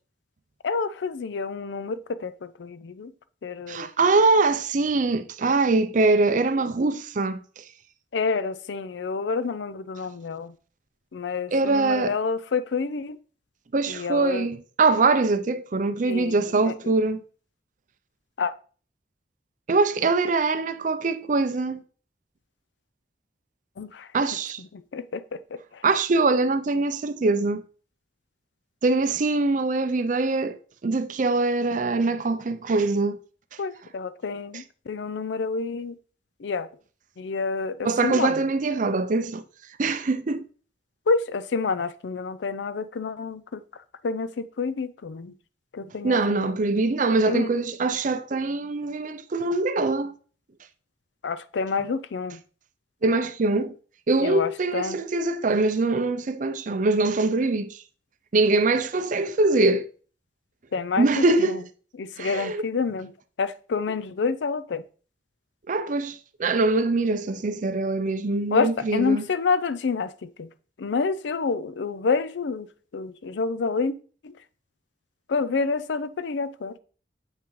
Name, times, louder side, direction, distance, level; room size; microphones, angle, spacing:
voice 1, 0.6-3.1 3.4-3.9 8.1-10.5 11.1-13.2 13.9-14.5 16.1-16.9 18.4-18.5 23.8-24.1 24.7-25.4 25.7-25.8 33.6-35.9 36.4-36.7 37.2-38.4 41.1-43.6 44.0-45.3 45.7-46.6 47.3-47.5 51.2-52.4 54.2-55.0 60.7-61.6 61.9-63.1 63.4-64.8 68.5-70.5 70.8-72.7 72.9-73.9 74.2-74.3 75.3-76.7, left 4 dB, 80° left, 0.5 m, -28 dB
voice 2, 3.7-7.6 11.5-12.2 13.7-17.2 19.7-21.8 24.1-24.6 25.8-27.6 28.8-33.2 37.8-39.4 39.8-40.5 46.0-50.1 53.0-53.7 54.1-57.8 58.3-59.9 61.0-61.6 62.2-62.6 65.7-69.3, right 3 dB, 45° right, 0.5 m, -23 dB
7.4 x 5.9 x 3.1 m
head